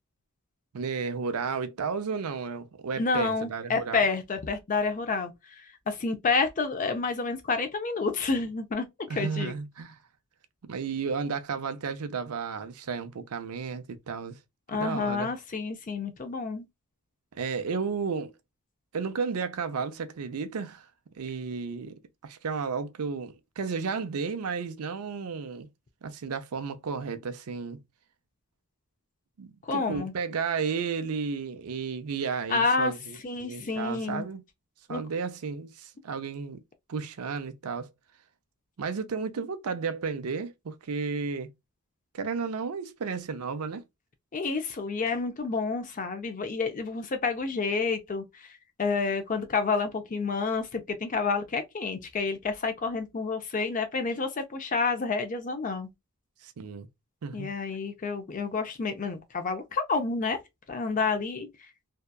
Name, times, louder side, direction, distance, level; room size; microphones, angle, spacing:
voice 1, 0.7-4.0 9.1-10.0 10.6-14.4 14.7-15.3 17.3-18.3 18.9-20.9 21.2-25.7 26.0-27.8 29.4-34.4 34.9-36.6 36.9-37.9 38.8-41.5 42.1-43.8 56.4-56.9 57.2-57.5, right 5 dB, 90° right, 0.5 m, -33 dB
voice 2, 3.0-9.6 14.7-16.7 29.6-30.1 32.5-32.9 33.2-34.2 34.9-35.0 44.3-48.5 48.8-55.9 57.3-60.4 60.7-61.5, left 4 dB, 35° left, 0.4 m, -29 dB
2.7 x 2.2 x 2.2 m
head